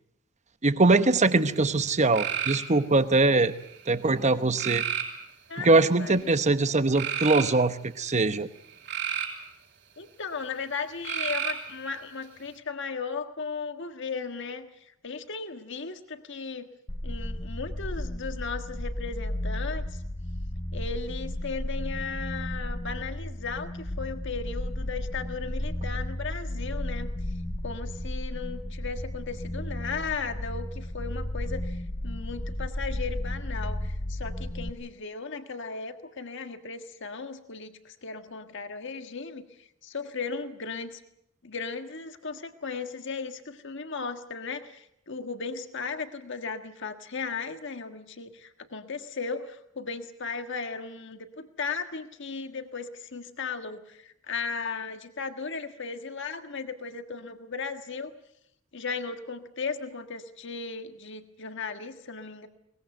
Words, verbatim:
E como é que é essa crítica social? Desculpa até, até cortar você, porque eu acho muito interessante essa visão filosófica que seja. Então, na verdade, é uma, uma, uma crítica maior com o governo, né? A gente tem visto que hum, muitos dos nossos representantes, eles tendem a banalizar o que foi o período da ditadura militar no Brasil, né? Como se não tivesse acontecido nada, ou que foi uma coisa muito passageira e banal. Só que quem viveu naquela época, né, a repressão, os políticos que eram contrários ao regime, sofreram grandes, grandes consequências, e é isso que o filme mostra, né? O Rubens Paiva é tudo baseado em fatos reais, né? Realmente aconteceu. Rubens Paiva era um deputado em que, depois que se instalou a ditadura, ele foi exilado, mas depois retornou para o Brasil, já em outro contexto, no contexto de, de jornalista, se eu não me engano,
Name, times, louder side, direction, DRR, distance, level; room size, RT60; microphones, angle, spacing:
voice 1, 0.6-3.5 3.9-4.8 5.6-8.5, right 3 dB, 35° right, 12 dB, 1.0 m, -22 dB
sound 1, 1.1-1.6 2.1-2.7 3.4-3.9 4.6-5.1 5.8-6.2 6.9-7.5 8.6-9.4 11.0-11.7, right 10 dB, 55° right, 6.2 m, -31 dB
voice 2, 5.5-6.3 10.0-16.7 17.0-20.0 20.7-27.1 27.6-41.0 41.4-58.1 58.7-62.5, left 5 dB, 60° left, 7 dB, 1.6 m, -36 dB
sound 2, 16.9-34.7, left 1 dB, 25° left, 1.1 m, -33 dB
22.5 x 20.0 x 7.8 m, 0.77 s
head